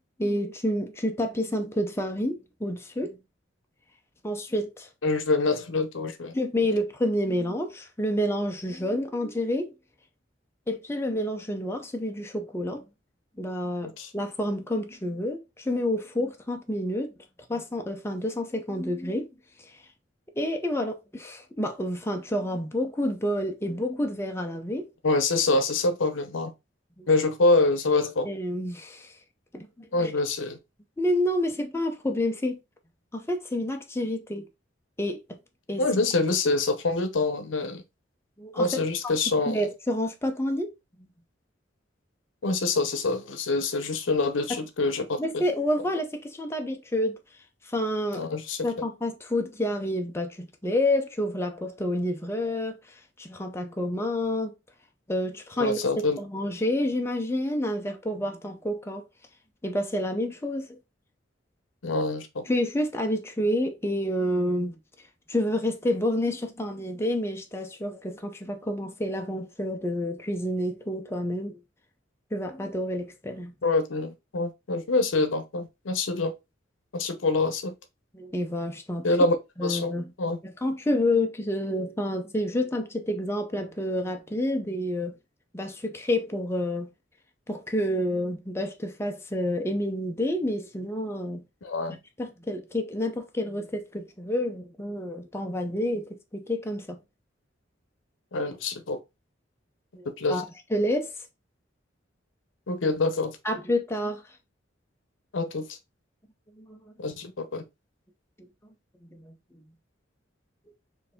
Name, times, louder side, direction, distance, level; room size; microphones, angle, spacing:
voice 1, 0.2-3.2 4.2-4.9 6.3-9.7 10.7-12.9 13.4-17.1 17.5-19.3 19.6-19.8 20.4-24.9 27.0-27.1 28.2-29.2 29.5-30.1 31.0-32.6 33.1-34.4 35.0-35.4 35.7-35.9 38.4-40.7 41.0-41.1 44.5-44.6 45.2-47.2 47.6-48.3 48.6-54.5 55.1-59.0 59.6-60.8 62.5-64.8 65.3-71.6 72.3-73.5 78.1-79.1 79.6-80.1 80.4-85.1 85.5-86.9 87.5-91.4 91.9-97.0 100.0-101.2 103.4-104.2 106.6-106.9 109.0-109.4, left 1 dB, 15° left, 0.6 m, -29 dB
voice 2, 5.0-6.3 13.8-14.1 25.0-26.5 27.1-28.3 29.9-30.6 35.8-37.8 38.6-39.6 42.4-45.4 48.1-48.6 55.6-56.2 61.8-62.4 73.6-76.3 76.9-77.7 79.0-79.3 79.6-79.9 80.2-80.4 91.6-92.0 98.3-99.0 100.2-100.4 102.7-103.4 105.3-105.8 107.0-107.6, left 3 dB, 85° left, 0.7 m, -25 dB
4.6 x 2.7 x 3.5 m
head